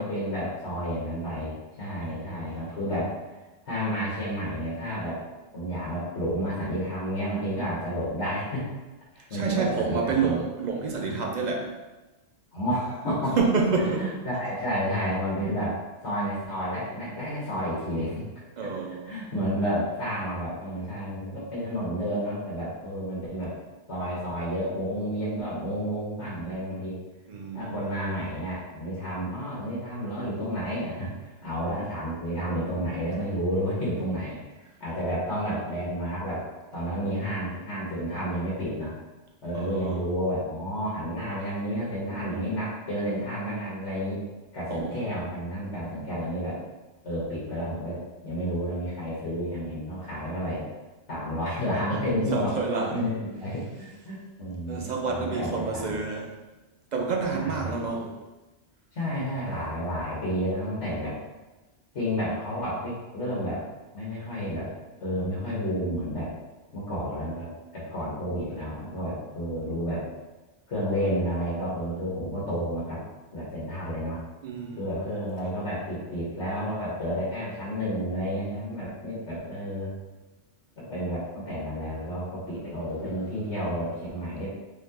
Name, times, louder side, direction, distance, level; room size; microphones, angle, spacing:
voice 1, 0.0-3.2 3.6-5.2 5.5-8.7 9.1-10.4 11.0-11.1 12.5-13.4 14.0-18.2 19.1-23.5 23.9-27.0 27.5-34.4 34.8-38.9 39.4-44.2 44.5-46.6 47.0-50.7 51.1-52.6 52.9-56.0 57.3-58.1 58.9-61.2 61.9-63.6 63.9-64.7 65.0-66.3 66.7-70.1 70.7-73.0 73.3-74.2 74.8-79.9 80.8-84.5, equal, 75° left, 1.6 m, -31 dB
voice 2, 2.0-2.6 9.3-11.8 13.4-14.2 18.6-19.1 27.3-27.9 39.5-40.0 44.7-45.1 52.3-53.1 54.7-56.4 56.9-58.2 74.4-74.9, right 4 dB, 50° right, 0.6 m, -29 dB
4.5 x 2.8 x 3.6 m
omnidirectional pair, 1.1 m